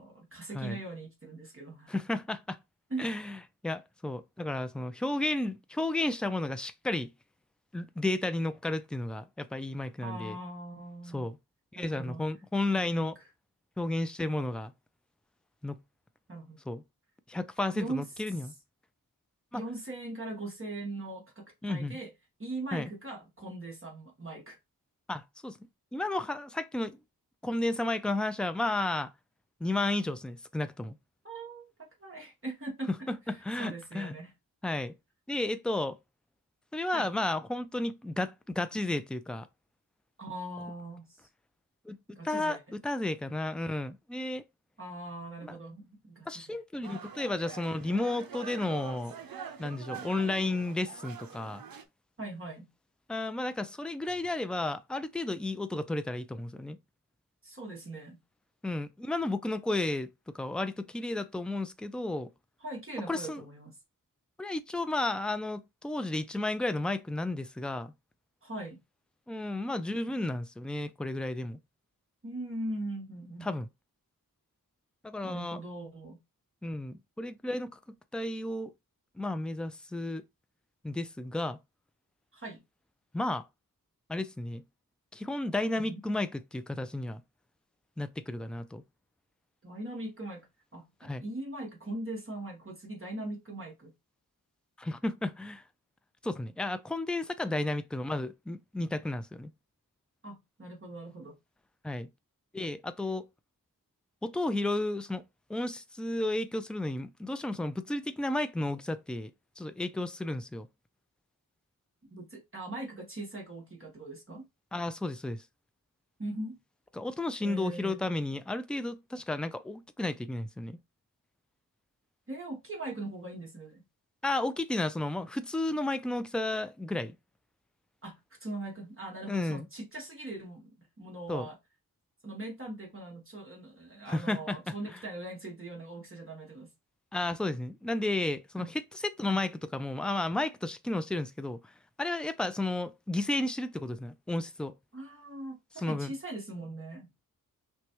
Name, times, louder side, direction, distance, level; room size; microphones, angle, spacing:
voice 1, 0.0-1.9 2.9-3.1 10.0-11.3 11.7-12.2 12.7-13.1 16.3-16.6 17.7-18.1 19.5-22.1 22.4-24.6 31.2-34.3 36.9-37.1 40.2-41.2 42.1-42.6 44.8-46.5 52.2-52.7 57.4-58.2 62.6-63.7 68.4-68.8 72.2-73.5 75.2-76.2 82.3-82.6 85.8-86.0 89.6-90.5 90.7-93.9 97.4-97.6 100.2-101.4 112.1-114.4 116.2-116.6 117.4-118.1 122.3-123.8 128.0-131.6 132.2-136.7 138.6-138.7 139.3-139.4 144.9-147.3, right 2 dB, 35° right, 1.4 m, -40 dB
voice 2, 1.9-2.6 3.0-3.4 3.6-7.1 7.7-10.4 11.1-11.4 11.7-13.1 13.8-14.7 15.6-15.8 16.7-16.8 17.3-18.5 19.5-19.6 21.6-22.0 22.7-22.9 25.1-25.6 25.9-27.0 27.4-29.1 29.6-31.0 33.1-34.2 34.6-34.9 35.3-36.0 36.7-39.5 41.9-42.0 42.2-44.4 45.4-45.6 46.3-49.1 49.6-51.6 53.1-56.8 58.6-62.3 63.1-63.4 64.4-67.9 69.3-71.6 73.4-73.7 75.0-75.6 76.6-77.8 78.1-78.7 79.2-80.2 80.8-81.6 83.1-83.4 84.1-84.6 85.1-87.2 88.0-88.8 91.0-91.2 94.8-95.6 96.2-99.5 101.8-102.1 102.5-103.3 104.2-105.2 105.5-110.7 114.7-115.4 116.9-120.8 124.2-127.1 129.3-129.7 131.3-131.5 134.1-134.7 137.1-138.7 139.0-141.6 142.0-144.7 145.8-146.1, left 2 dB, 5° left, 0.4 m, -33 dB
sound 1, 46.8-51.8, right 7 dB, 75° right, 0.7 m, -44 dB
6.0 x 2.3 x 3.0 m
wide cardioid pair, 85°, 36 cm